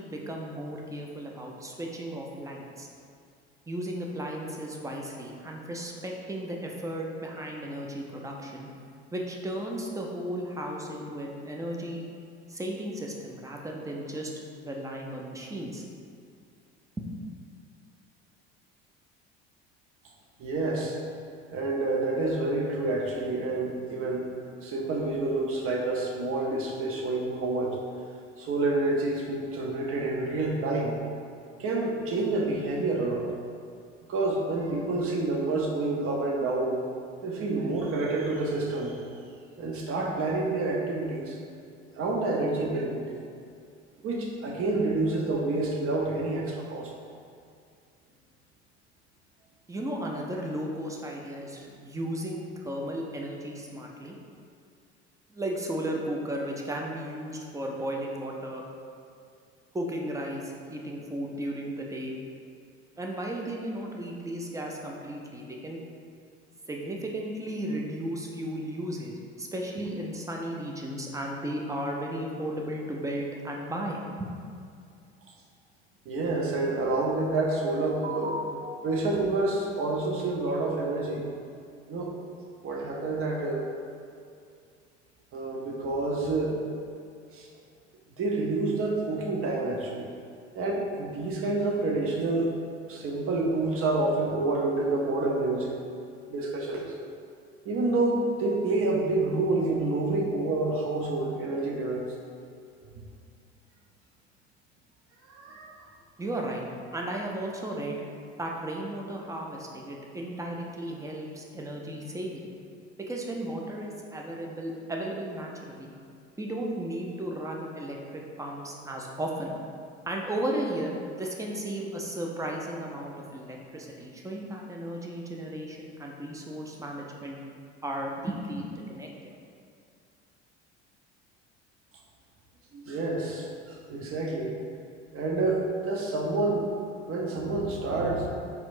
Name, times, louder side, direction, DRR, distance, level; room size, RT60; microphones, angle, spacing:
voice 1, 0.0-2.9 3.7-8.7 9.1-12.1 12.5-14.3 14.6-15.8 17.0-17.2 49.7-54.2 55.3-58.6 59.7-62.2 63.0-65.8 66.7-74.3 106.2-106.6 106.9-108.0 108.4-112.5 113.0-115.9 116.4-119.5 120.1-127.4 127.8-129.1, right 1 dB, 10° right, 0 dB, 0.5 m, -35 dB
voice 2, 20.4-21.0 21.5-24.3 24.6-27.8 28.4-31.0 31.6-33.3 34.1-36.9 37.2-39.0 39.6-41.4 42.0-43.2 44.0-46.9 76.0-81.3 81.9-82.1 82.6-83.7 85.3-86.6 87.3-87.5 88.2-90.1 90.5-92.5 92.9-95.8 96.3-97.0 97.6-102.2 105.3-105.9 132.7-134.6 135.1-136.7 137.1-138.3, right 2 dB, 40° right, 0 dB, 0.8 m, -28 dB
4.4 x 3.8 x 2.6 m, 2.3 s
figure-of-eight pair, 65°, 34 cm